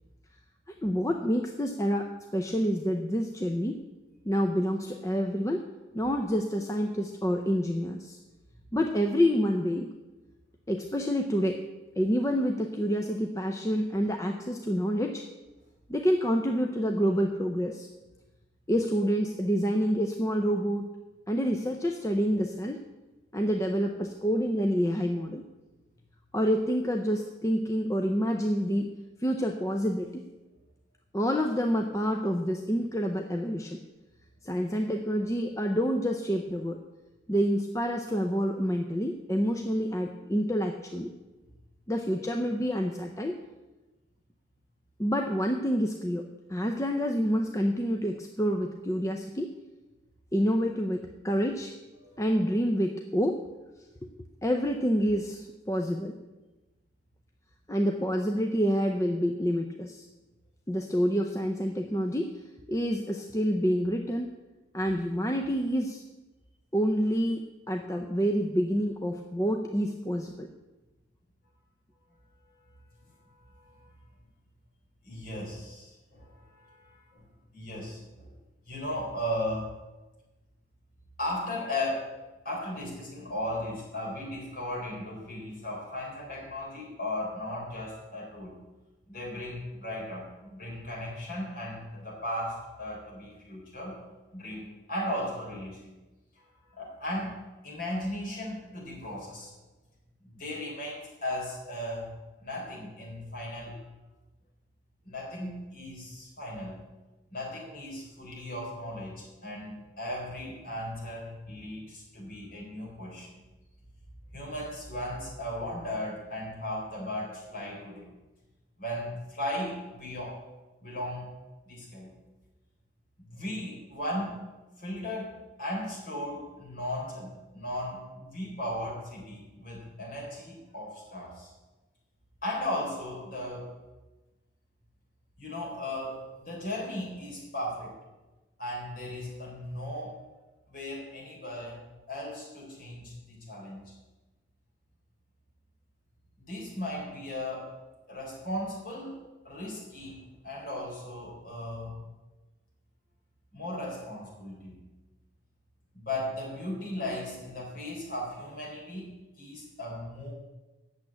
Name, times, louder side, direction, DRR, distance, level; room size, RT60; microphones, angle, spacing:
voice 1, 0.7-3.8 4.3-5.7 5.9-8.2 8.7-9.9 10.7-11.6 12.0-15.2 15.9-17.9 18.7-20.9 21.3-22.8 23.3-25.4 26.3-28.9 29.2-30.2 31.1-33.8 34.4-36.8 37.3-41.1 41.9-43.3 45.0-49.5 50.3-51.7 52.2-53.4 54.4-56.1 57.7-60.0 60.7-64.3 64.7-66.0 66.7-70.5, equal, 15° left, 3 dB, 0.5 m, -28 dB
voice 2, 73.2-73.9 75.0-77.3 77.5-78.4 78.7-79.8 81.2-82.2 82.4-88.5 89.1-94.0 94.3-95.9 96.4-97.4 97.6-99.5 100.2-103.9 105.0-106.8 107.3-113.4 114.3-118.1 118.8-120.4 120.8-121.3 121.6-122.1 123.3-124.5 124.8-131.5 132.4-133.7 135.4-138.0 138.6-140.2 140.7-143.9 146.4-147.7 148.1-152.1 153.5-154.8 155.9-160.3, left 1 dB, 45° left, -4 dB, 4.1 m, -36 dB
8.6 x 7.2 x 8.8 m, 1.1 s
head